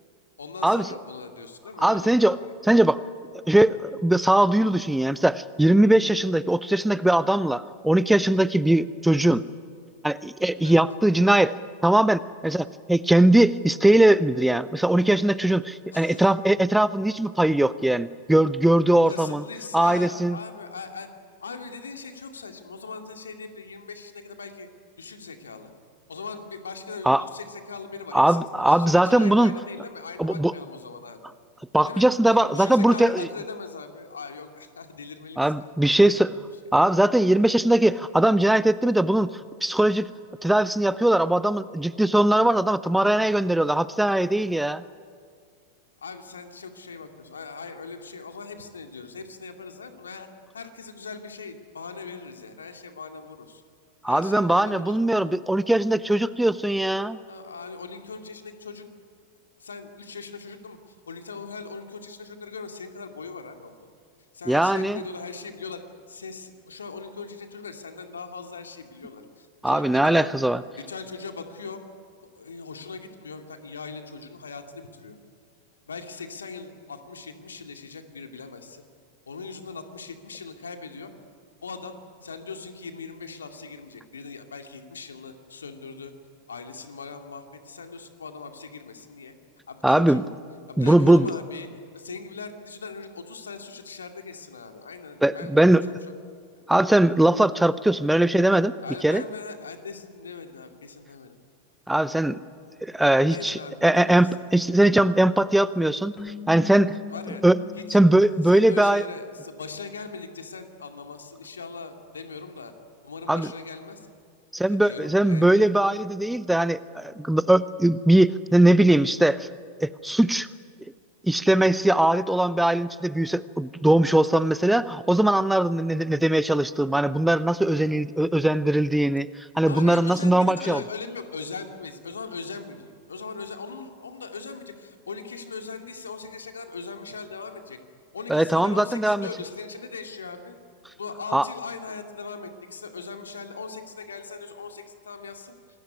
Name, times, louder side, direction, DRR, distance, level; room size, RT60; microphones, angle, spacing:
voice 1, 0.4-2.3 10.6-10.8 15.9-16.3 19.0-21.1 21.4-24.7 25.0-25.7 26.1-31.3 31.8-32.0 32.3-36.4 46.0-50.3 50.5-53.6 54.0-54.9 57.3-58.9 59.6-63.9 64.3-65.8 66.1-70.3 70.7-71.8 72.2-75.2 75.9-78.8 79.3-81.1 81.6-86.1 86.5-89.3 89.7-90.2 90.7-96.1 98.8-101.3 103.3-104.3 107.1-107.4 107.8-112.7 113.0-114.1 114.6-115.7 129.7-137.8 138.1-140.6 140.9-145.6, left 4 dB, 70° left, 6 dB, 2.3 m, -40 dB
voice 2, 1.8-2.4 2.6-3.0 3.5-9.4 10.0-19.4 19.7-20.4 27.1-27.2 28.1-29.5 30.2-30.5 31.7-33.3 35.4-36.3 36.7-40.1 40.4-44.8 54.0-57.2 64.5-65.0 69.6-70.6 89.8-90.2 90.8-91.3 95.2-95.9 96.7-98.7 99.0-99.2 101.9-102.4 102.8-107.0 107.4-107.6 107.9-109.0 113.3-113.5 114.5-119.5 119.8-120.5 121.2-129.3 129.5-130.8 138.3-139.3 141.3-141.5, right 1 dB, 5° right, 18 dB, 0.6 m, -20 dB
sound 1, 106.2-109.5, left 7 dB, 15° left, 1.9 m, -41 dB
26.5 x 20.0 x 9.7 m, 2.1 s
figure-of-eight pair, 90°, 0 cm